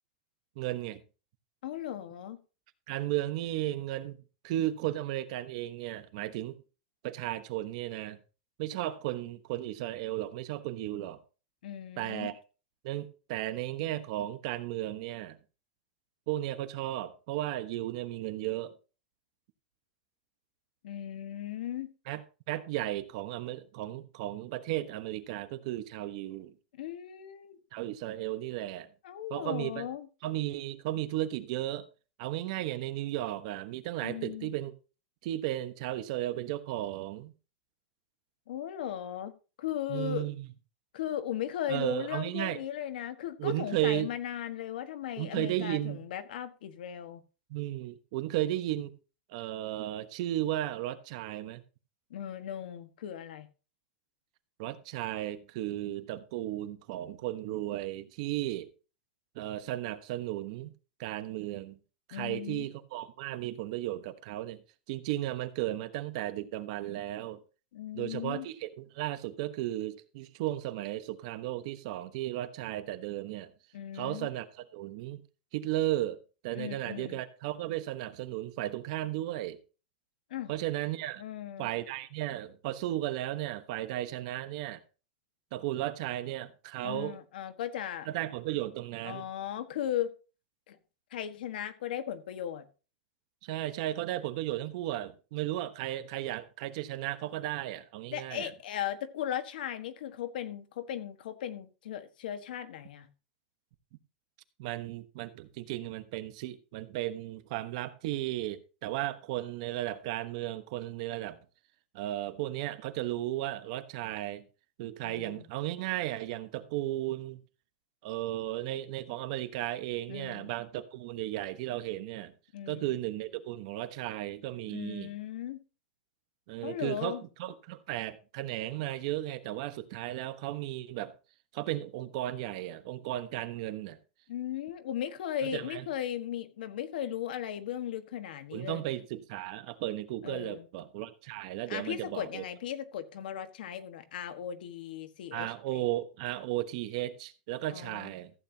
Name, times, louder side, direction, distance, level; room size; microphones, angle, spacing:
voice 1, 0.6-1.0 2.9-4.2 4.4-6.6 7.0-8.2 8.6-11.2 12.0-12.4 12.8-15.4 16.3-18.7 22.1-26.5 27.7-28.9 29.3-29.9 30.2-31.8 32.2-34.7 35.2-37.3 39.9-40.5 41.7-42.6 43.4-44.1 45.2-46.0 47.5-48.9 49.3-51.6 54.6-58.7 59.3-60.7 61.0-61.8 62.1-64.6 64.9-67.4 67.9-73.5 73.9-75.2 75.5-76.2 76.4-79.6 80.5-81.2 81.6-84.8 85.5-87.1 88.1-89.2 93.4-98.5 104.6-111.4 111.9-114.4 114.8-117.4 118.0-122.3 122.7-125.1 126.5-131.1 131.5-134.0 135.5-135.8 138.5-142.4 145.3-148.3, right 14 dB, 45° right, 1.1 m, -35 dB
voice 2, 1.6-2.4 11.6-12.3 20.8-21.9 26.8-27.6 29.0-30.1 34.0-34.5 38.5-39.3 39.6-40.3 40.9-47.2 52.1-53.5 62.1-62.7 67.7-68.5 73.7-74.3 76.5-77.2 80.3-80.5 81.2-81.7 86.8-88.1 89.0-90.1 90.7-90.8 91.1-92.6 98.1-103.1 115.0-115.4 120.1-120.5 122.5-123.0 124.7-125.6 126.6-127.2 134.3-138.8 140.2-140.7 141.7-145.8 147.7-148.1, left 10 dB, 85° left, 1.5 m, -37 dB
14.5 x 9.0 x 2.8 m
supercardioid pair, 180°, 5 cm